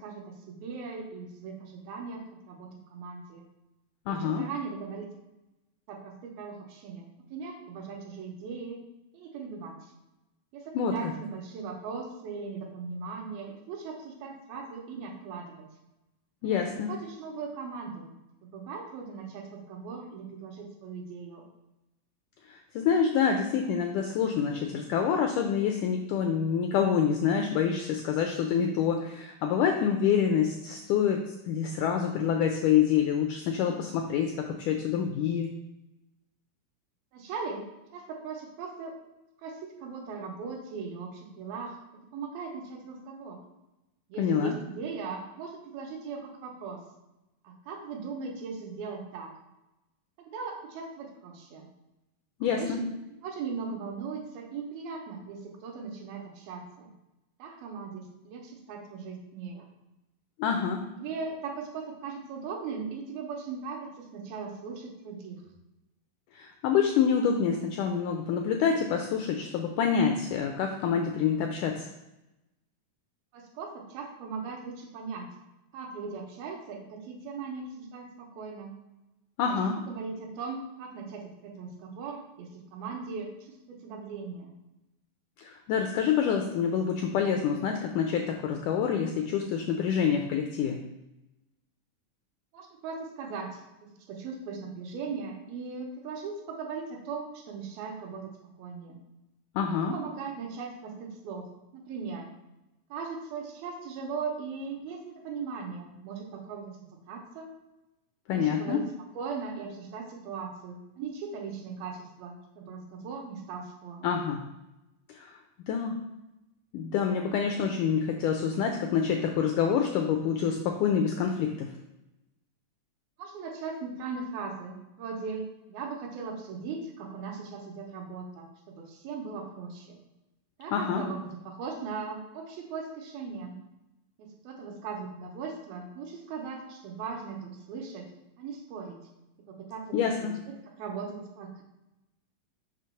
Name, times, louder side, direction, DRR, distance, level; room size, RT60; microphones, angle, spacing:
voice 1, 0.0-3.4 4.1-5.1 5.9-8.8 9.1-9.9 10.5-15.7 16.4-18.1 18.4-21.5 37.1-37.7 37.9-38.9 39.4-41.8 42.1-43.4 44.1-46.8 47.4-49.3 50.2-51.7 52.4-52.9 53.2-56.9 57.4-59.7 61.0-65.4 73.3-75.3 75.7-78.8 79.9-84.5 92.5-93.6 94.0-98.3 98.6-99.0 99.6-102.3 102.9-106.7 107.1-107.5 108.3-108.9 109.2-114.2 123.2-130.0 130.6-133.6 134.2-138.1 138.4-139.0 139.5-141.5, right 5 dB, 90° right, 0 dB, 2.9 m, -39 dB
voice 2, 4.1-4.5 10.8-11.0 16.4-16.9 22.5-35.5 44.2-44.6 52.4-52.8 60.4-60.8 66.3-71.9 79.4-79.8 85.4-90.8 99.6-100.0 108.3-108.8 114.0-114.4 115.1-115.3 115.7-116.0 116.7-121.7 130.7-131.0 139.9-140.3, left 7 dB, 85° left, 4 dB, 1.8 m, -27 dB
6.5 x 3.0 x 5.7 m, 0.95 s
omnidirectional pair, 4.1 m